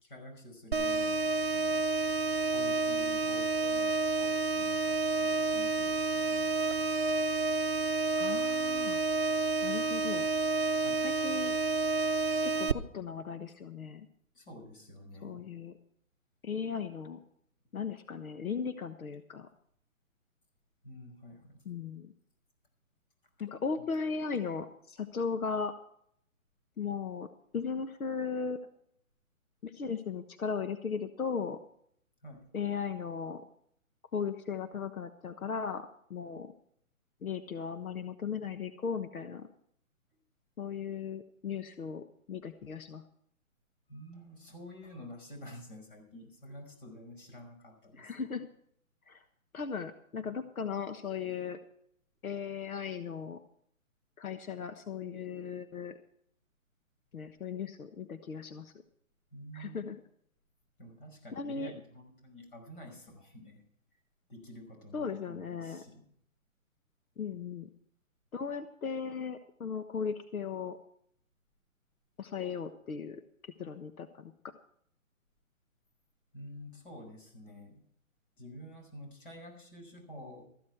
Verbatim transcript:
Charakterですよね。そうですよね。そういう エーアイ の何ですかね、倫理観というか、うんはいはいうん、なんかオープン エーアイ の社長がもうビジネスビジネスに力を入れすぎると、はい、エーアイ の攻撃性が高くなっちゃうからもう利益はあんまり求めないでいこうみたいな、そういうニュースを見た気がします。うん、そういうの出してたんですね、最近。それはちょっと全然知らなかったです。多分、なんかどっかのそういう エーアイ の会社がそういう、ね、そういうニュースを見た気がします。うん、でも確かに エーアイ って本当に危ないですもんね。できることもそうですよね。うんうん。どうやってその攻撃性を抑えようっていう結論に至ったのか。うん、そうですね。自分はその機械学習手法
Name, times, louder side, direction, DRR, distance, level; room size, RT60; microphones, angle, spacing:
voice 1, 0.0-1.8 2.4-6.9 10.8-11.1 14.3-15.5 20.8-21.6 32.2-32.5 43.9-48.3 49.1-49.2 50.2-50.4 59.3-59.9 60.8-63.6 64.3-66.1 76.3-77.8 78.4-80.4, equal, 40° left, 3 dB, 5.3 m, -49 dB
sound 1, 0.7-12.7, right 3 dB, 45° right, 0.8 m, -29 dB
voice 2, 8.2-9.0 9.6-10.3 11.0-11.5 12.4-14.1 15.2-15.7 16.4-17.2 17.7-19.5 21.7-22.1 23.4-25.7 26.8-28.6 29.6-31.6 32.5-33.4 34.1-36.5 37.2-39.5 40.6-43.0 47.9-48.5 49.1-49.2 49.5-51.6 52.2-53.4 54.2-56.0 57.1-58.7 59.5-60.0 61.4-61.7 64.9-65.8 67.2-67.7 68.3-70.8 72.2-74.5, left 6 dB, 85° left, 9 dB, 1.3 m, -37 dB
14.0 x 12.5 x 4.5 m, 0.67 s
hypercardioid pair, 175°, 42 cm